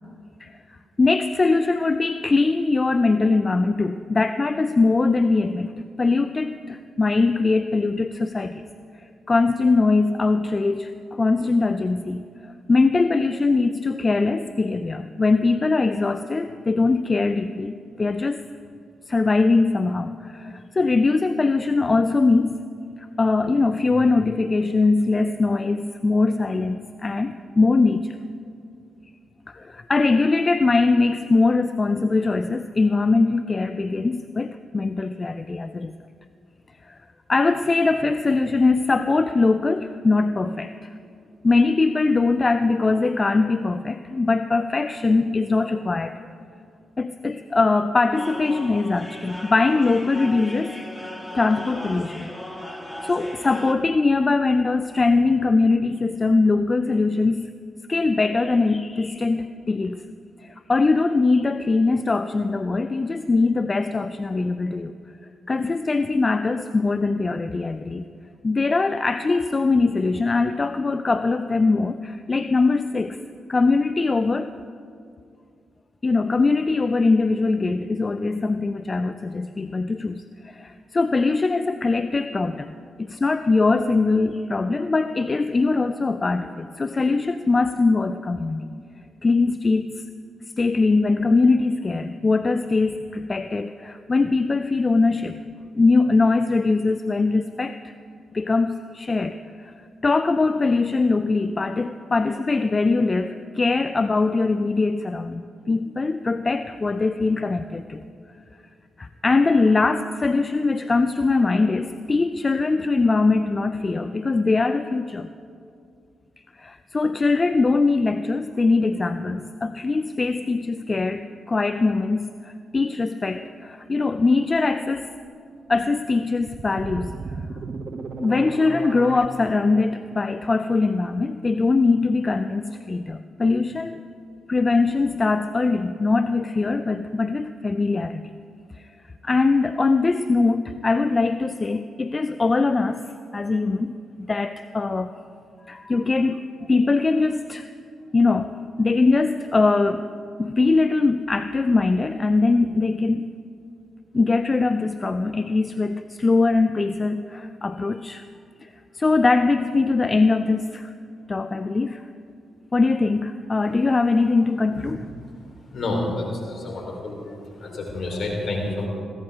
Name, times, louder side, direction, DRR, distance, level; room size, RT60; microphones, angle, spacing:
voice 1, 0.4-8.6 8.9-18.4 19.1-22.6 23.0-28.2 29.5-35.9 36.8-37.0 37.3-40.9 41.4-46.2 47.0-50.8 51.3-52.3 53.0-57.5 57.9-60.0 60.4-64.9 65.5-68.1 68.4-73.2 73.5-74.5 76.0-82.7 83.0-88.7 89.2-89.9 90.6-95.4 95.7-97.9 98.3-99.7 100.0-108.0 109.0-115.3 116.5-125.1 125.7-127.4 128.2-134.0 134.5-138.3 138.8-138.9 139.2-145.1 145.6-146.4 146.7-147.7 148.1-150.0 150.4-153.3 154.1-158.2 158.6-160.9 161.3-162.0 162.7-165.1, left 3 dB, 35° left, 10 dB, 0.5 m, -22 dB
sound 1, 48.1-53.8, left 1 dB, 10° left, 2.1 m, -37 dB
sound 2, 126.0-129.3, right 3 dB, 50° right, 1.0 m, -34 dB
voice 2, 165.7-168.9, left 2 dB, 65° left, 0 dB, 4.1 m, -29 dB
21.5 x 16.0 x 3.7 m, 2.3 s
hypercardioid pair, 45°, 0 cm